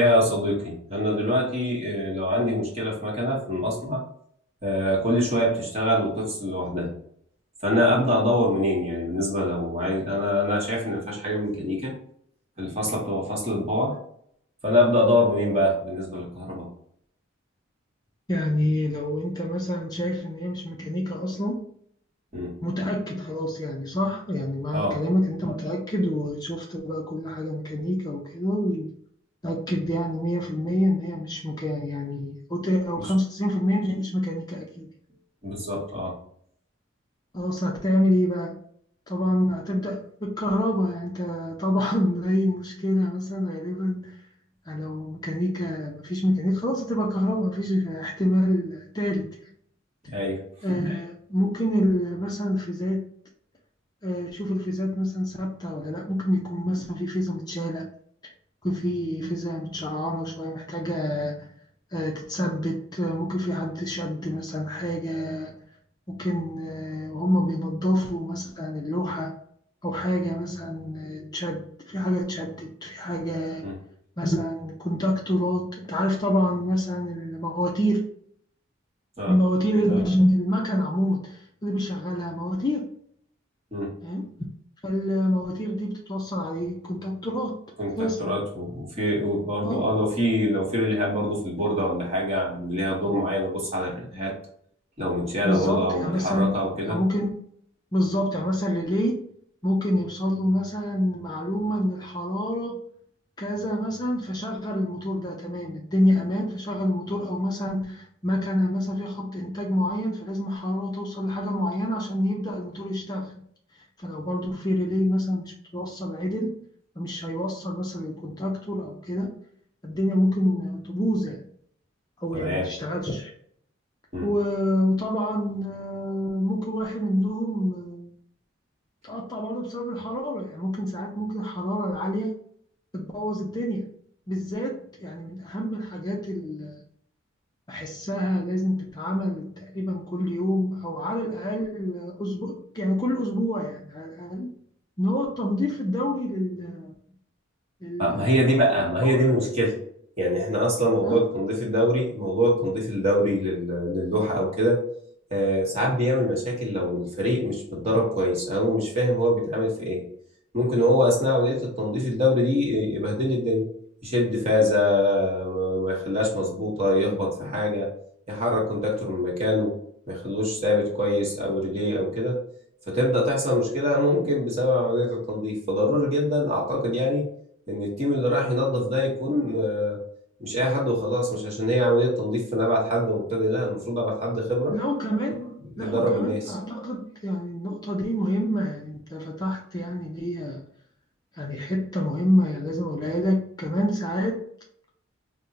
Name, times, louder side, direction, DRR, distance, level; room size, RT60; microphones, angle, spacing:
voice 1, 0.0-4.0 4.6-6.9 7.6-11.9 12.6-14.0 14.6-16.7 22.3-22.5 24.7-25.0 35.4-36.1 50.0-50.4 73.6-73.7 79.2-79.3 83.7-83.9 87.8-94.3 95.0-97.0 122.3-122.7 124.1-124.3 148.0-149.8 150.2-154.8 155.3-160.0 160.5-163.7 164.0-167.9 168.3-169.7 170.1-172.4 172.9-177.2 177.7-180.0 180.4-184.8 185.8-186.4, left 1 dB, 30° right, -3 dB, 1.2 m, -24 dB
voice 2, 18.3-21.6 22.6-28.9 29.4-34.9 37.3-38.6 39.1-44.2 44.7-49.3 50.6-53.1 54.0-57.9 58.2-58.3 58.6-61.5 61.9-65.5 66.1-69.3 69.8-73.6 74.2-78.0 79.3-82.9 84.0-84.2 84.8-87.6 88.0-88.3 89.6-89.8 95.4-96.6 96.9-97.4 97.9-99.2 99.6-102.8 103.4-113.4 114.0-116.6 117.0-119.3 119.8-121.4 122.2-123.3 124.2-128.1 129.0-132.3 132.9-133.8 134.3-136.8 137.7-144.5 145.0-146.9 147.8-148.3 149.0-149.2 151.0-151.2 184.7-190.6 191.3-194.4, equal, 20° left, -1 dB, 0.5 m, -27 dB
5.1 x 2.1 x 2.8 m, 0.64 s
head